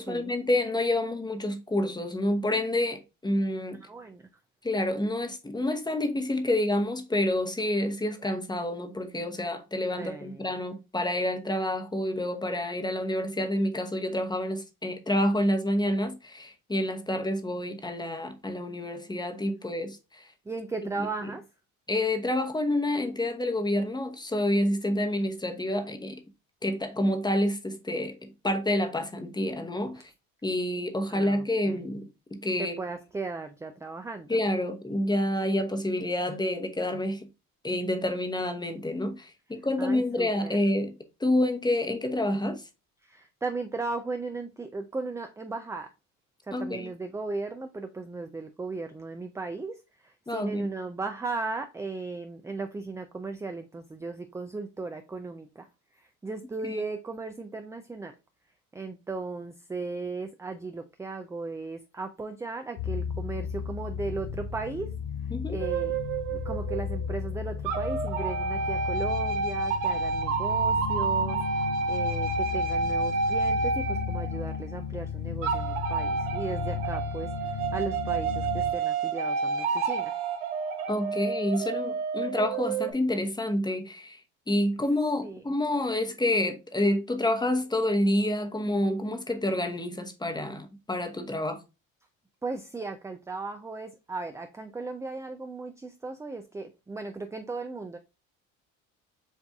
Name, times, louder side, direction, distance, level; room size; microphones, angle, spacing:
voice 1, 0.0-3.8 4.6-20.3 21.0-21.3 21.9-26.2 26.6-30.1 30.4-32.8 34.3-37.3 37.6-40.9 41.2-42.6 46.5-46.9 50.3-50.7 56.6-56.8 65.3-65.6 80.9-84.2 84.5-91.6, left 1 dB, 10° left, 0.9 m, -28 dB
voice 2, 3.9-4.3 10.0-10.5 20.5-21.4 31.1-31.8 32.6-34.4 39.8-40.6 43.0-45.9 46.5-55.7 56.0-58.1 58.7-64.9 65.5-65.9 66.3-71.4 71.9-80.1 85.2-85.4 92.4-98.0, right 3 dB, 10° right, 0.4 m, -36 dB
sound 1, 62.8-78.7, left 7 dB, 70° left, 0.6 m, -35 dB
sound 2, 65.6-67.2 67.7-74.8 75.4-82.9, right 4 dB, 80° right, 0.9 m, -29 dB
7.3 x 2.6 x 2.3 m
hypercardioid pair, 65°, 41 cm